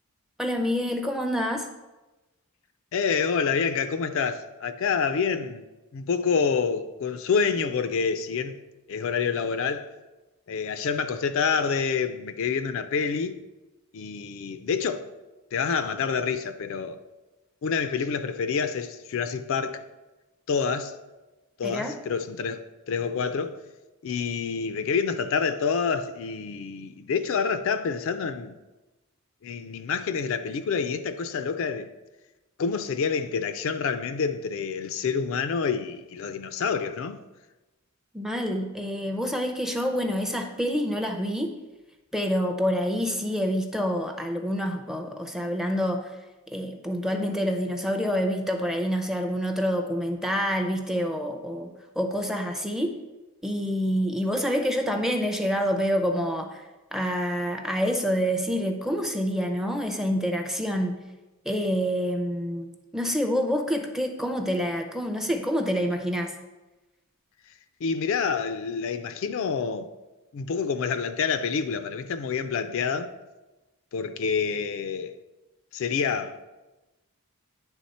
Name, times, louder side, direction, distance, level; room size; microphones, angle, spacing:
voice 1, 0.4-1.7 21.6-21.9 38.1-41.5 42.1-46.1 46.5-51.7 52.0-53.0 53.4-56.6 56.9-60.9 61.5-66.3, equal, ahead, 0.5 m, -27 dB
voice 2, 2.9-5.6 5.9-8.6 8.9-9.9 10.5-13.4 13.9-15.1 15.5-17.0 17.6-19.8 20.5-21.0 21.6-23.6 24.0-28.5 29.4-31.9 32.6-37.2 67.8-69.9 70.3-73.1 73.9-75.1 75.7-76.4, left 5 dB, 60° left, 0.4 m, -27 dB
9.7 x 3.5 x 4.2 m
head